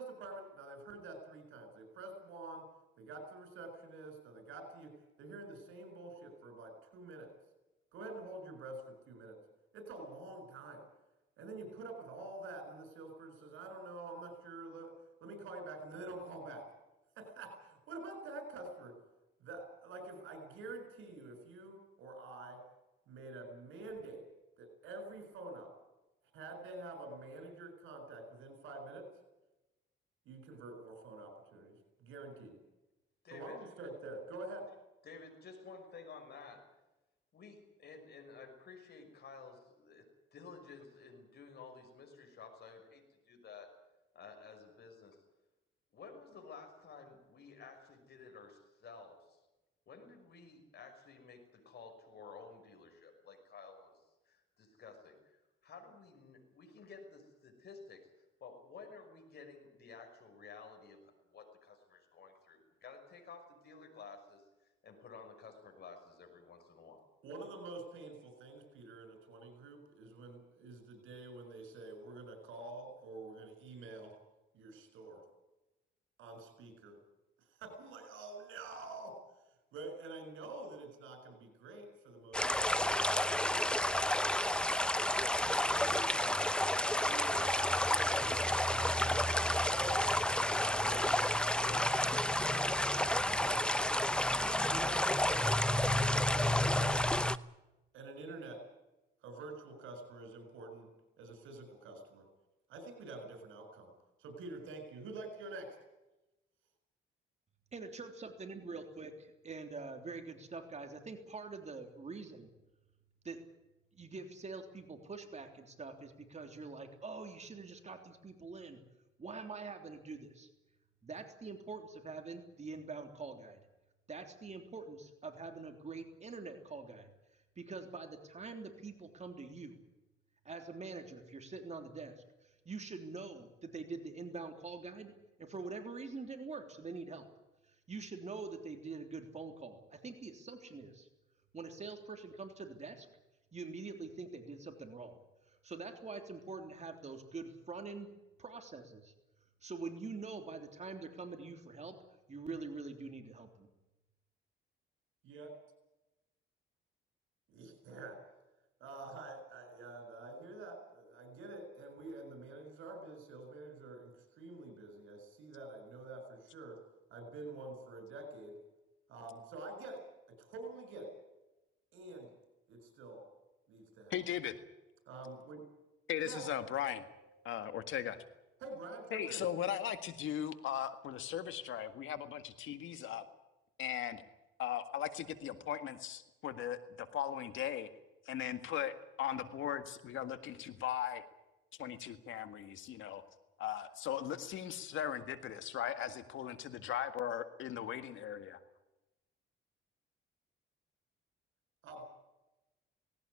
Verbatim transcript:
Department, now they've heard that three times. They pressed one, they got to the receptionist, and they got to you. They're hearing the same bullshit for about two minutes. Go ahead and hold your breath for two minutes. It's a long time. And then you put up with all that, and the salesperson says, I don't know, I'm not sure, let, let me call you back, and then they don't call back. What about that customer? That, like, if I guarantee you, if you or I made a mandate that every phone up had to have a manager contact within five minutes, you'd convert more phone opportunities. Guaranteed. David, so why don't you start there? Go ahead. David, just one thing on that. We, and, and I appreciate Kyle's diligence in doing all these mystery shops. I would hate to do that uh, as a business. When was the last time we actually did it ourselves? When did we actually make the call to our own dealership, like Kyle was discussing? How do we, we can get the statistics, but when are we getting the actual reality of what the customer is going through? We've got to take off the dealer glasses and put on the customer glasses every once in a while. One of the most painful things, Peter, in a twenty group is when is the day when they say, we're going to call or we're going to email your store on speaker. I'm like, oh no! Right? And I know that it's not going to be great for the most as a physical customer. I think we'd have a different outcome. So Peter, thank you. Who'd like to go next? And to chirp something in real quick, and uh, very good stuff, guys. I think part of the reason that you give salespeople pushback and stuff is because you're like, oh, you should have just got these people in. Why am I having to do this? That's the importance of having the inbound call guide. That's the importance of having a great internet call guide. Because by the time the people come to you, as a manager, if you're sitting on the desk, you should know that they did the inbound call guide and for whatever reason it didn't work, so they need help. You should know that they did a good phone call. I think the assumption is when a salesperson comes to the desk, you immediately think they did something wrong. So that's why it's important to have those good front-end processes. So when you know by the time they're coming to you for help, you really, really do need to help them. Yeah. Yeah. Uh, I, I, uh, I hear that. I get it. And we and the managers are busy. Sales managers are extremely busy. I see that. I know that for sure. I've been one for a decade. Um, so I get it. I totally get it. And it still needs to happen. Hey, David. Um, when, hey, this yeah. is uh, Brian uh, Ortega. Hey, Brian. Hey, so what I like to do uh, for the service drive, we have a bunch of T Vs up. And uh, I like to get the appointments for the, the following day. And then put on the boards, we are looking to buy twenty-two Camrys, you know. Uh, so it seems serendipitous, right? As they pull into the drive or in the waiting area. Oh,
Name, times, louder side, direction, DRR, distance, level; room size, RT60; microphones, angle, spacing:
voice 1, 0.0-2.6 3.0-4.9 5.2-7.3 7.9-9.4 9.7-10.8 11.4-14.9 15.2-16.6 17.2-18.9 19.4-22.6 23.1-24.2 24.6-25.7 26.3-29.1 30.3-32.6 33.3-34.7 67.2-74.1 74.5-75.2 76.2-77.0 77.6-79.2 79.7-83.9 85.4-86.4 86.9-91.9 92.2-94.1 94.6-95.5 96.0-97.2 97.9-98.6 99.2-100.9 101.2-102.2 102.7-103.9 104.2-105.7 155.3-155.5 157.5-158.2 158.8-166.8 167.1-168.6 169.1-170.0 170.4-171.1 171.9-172.3 172.7-173.2 173.7-174.2 175.1-175.6 176.2-176.4 178.6-179.4 201.8-202.0, right 2 dB, 85° right, 7 dB, 7.2 m, -48 dB
voice 2, 33.2-33.6 35.0-36.7 37.3-43.7 44.1-45.2 45.9-49.4 49.9-67.0, left 5 dB, 55° left, 4 dB, 6.0 m, -53 dB
sound 1, 82.3-97.4, left 1 dB, 5° left, 0.9 m, -31 dB
voice 3, 107.7-112.5 113.2-113.4 113.9-118.8 119.2-120.5 121.0-123.6 124.1-127.1 127.6-129.8 130.5-132.1 132.4-135.1 135.4-137.3 137.9-141.1 141.5-143.1 143.5-145.2 145.6-148.1 148.4-149.1 149.6-152.0 152.3-153.7, right 4 dB, 35° right, 6 dB, 3.4 m, -45 dB
voice 4, 174.1-174.5 176.1-177.0 177.5-178.2 179.1-183.2 183.8-184.2 184.6-187.9 188.3-191.2 191.8-193.2 193.6-198.6, left 10 dB, 75° left, 11 dB, 1.9 m, -38 dB
sound 2, 176.4-177.9, right 3 dB, 55° right, 2.6 m, -54 dB
19.0 x 17.0 x 9.9 m, 0.99 s
cardioid pair, 90°, 20 cm